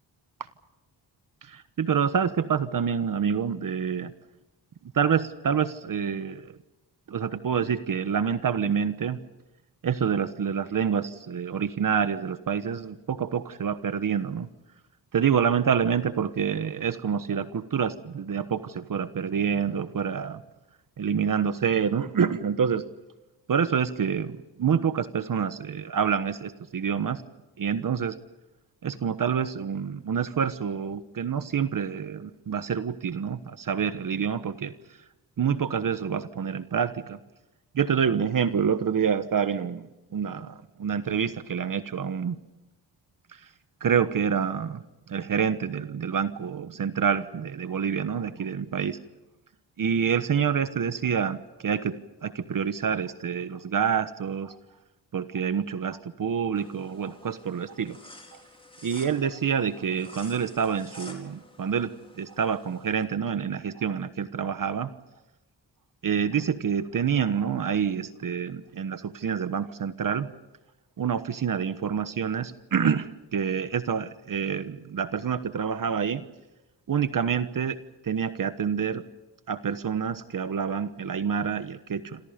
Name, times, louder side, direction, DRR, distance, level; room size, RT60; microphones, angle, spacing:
voice 1, 1.4-4.1 4.9-6.6 7.1-9.2 9.8-14.5 15.1-20.4 21.0-22.8 23.5-27.2 27.6-28.1 28.8-34.7 35.4-37.2 37.7-42.4 43.3-43.5 43.8-49.0 49.8-54.6 55.1-58.0 58.8-61.9 62.2-64.9 66.0-70.3 71.0-76.2 76.9-77.8 78.0-79.0 79.5-82.2, right 7 dB, 50° right, 12 dB, 1.2 m, -27 dB
sound 1, 56.6-63.0, left 2 dB, 15° left, 4.7 m, -50 dB
28.0 x 27.5 x 5.2 m, 1.0 s
cardioid pair, 110°, 41 cm